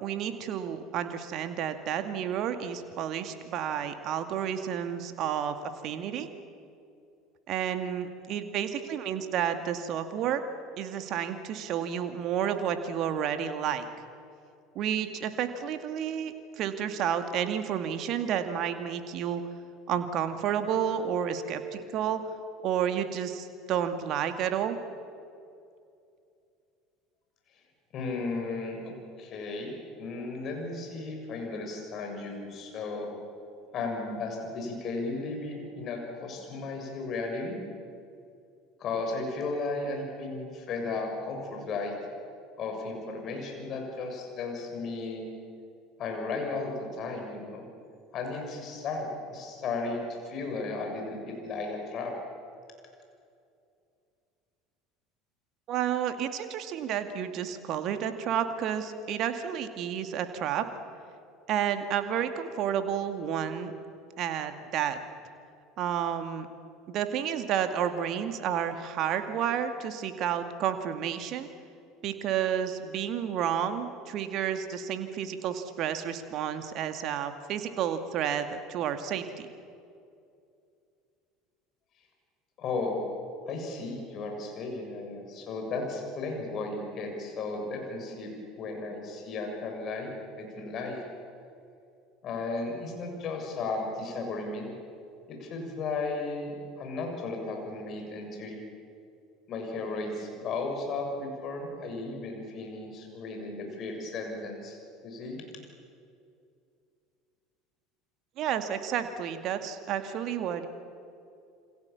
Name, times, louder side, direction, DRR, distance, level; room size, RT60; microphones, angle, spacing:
voice 1, 0.0-6.3 7.5-10.4 10.8-13.9 14.8-19.4 19.9-22.2 22.6-24.8 55.7-60.7 61.5-63.7 64.2-65.0 65.8-66.5 66.9-71.5 72.0-79.5 108.4-110.7, right 9 dB, 50° right, 8 dB, 2.3 m, -31 dB
voice 2, 27.9-28.9 29.2-29.7 30.0-33.1 33.7-37.6 38.8-41.9 42.6-45.2 46.0-47.7 48.1-52.1 82.6-83.0 83.5-90.1 90.4-91.0 92.2-94.7 95.3-98.6 99.5-104.8 105.0-105.4, left 3 dB, 45° left, 2 dB, 7.1 m, -35 dB
28.5 x 26.5 x 7.2 m, 2.5 s
figure-of-eight pair, 65°, 0 cm